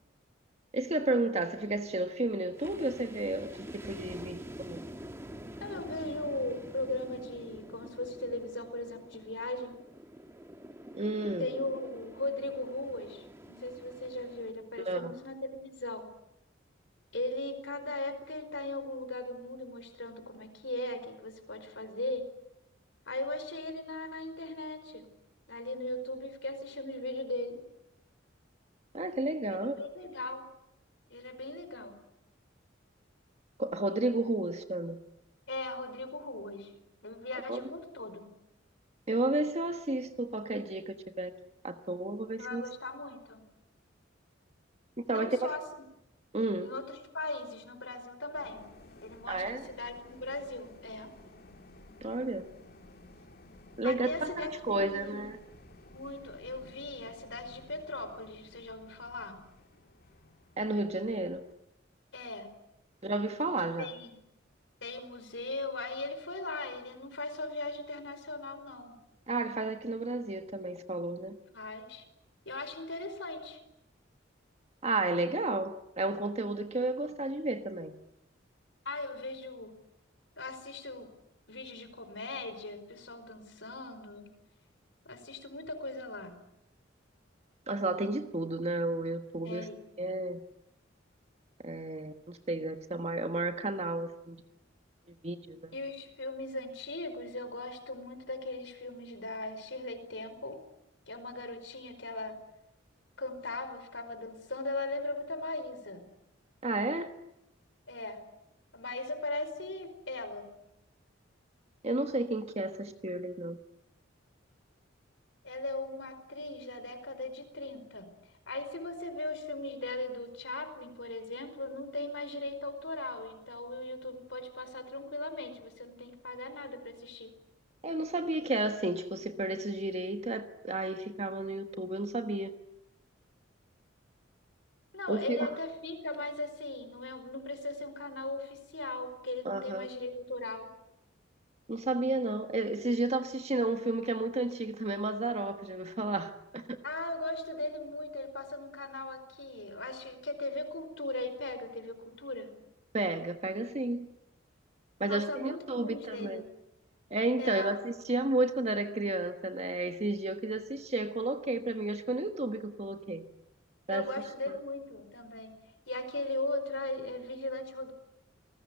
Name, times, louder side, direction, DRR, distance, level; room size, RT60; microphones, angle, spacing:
voice 1, 0.7-4.8 10.9-11.5 14.8-15.1 28.9-29.8 33.6-35.0 37.5-37.6 39.1-41.3 41.6-42.6 45.1-45.5 46.3-46.7 49.3-49.6 52.0-52.5 53.8-55.4 60.6-61.4 63.0-63.9 69.3-71.4 74.8-77.9 87.7-89.7 90.0-90.4 91.6-94.4 95.2-95.7 106.6-107.1 111.8-113.6 127.8-132.5 135.1-135.5 139.4-139.9 141.7-146.8 152.9-154.1 155.0-156.4 157.1-163.2 163.9-164.1, right 2 dB, 35° right, 7 dB, 1.4 m, -32 dB
sound 1, 1.5-14.5, right 1 dB, 15° right, 1.2 m, -48 dB
voice 2, 5.6-9.8 11.4-16.1 17.1-22.3 23.1-25.1 25.5-27.6 29.5-30.4 31.1-32.0 35.5-36.7 37.0-38.3 42.4-43.4 45.1-45.6 46.6-48.7 49.0-51.1 53.8-55.3 55.9-59.4 62.1-62.5 63.8-64.2 64.8-69.0 71.5-72.0 72.4-73.6 78.8-79.8 80.4-81.1 81.5-84.3 85.0-86.4 89.4-89.8 95.7-100.6 101.1-102.4 103.2-106.1 107.9-108.2 108.7-110.5 115.4-118.1 118.5-127.3 134.9-140.7 146.8-152.5 155.1-156.4 157.4-157.7 163.9-165.6 165.9-167.9, left 2 dB, 70° left, 10 dB, 5.0 m, -38 dB
sound 2, 48.3-61.5, left 1 dB, 50° left, 2.5 m, -55 dB
29.0 x 20.0 x 9.7 m, 0.84 s
head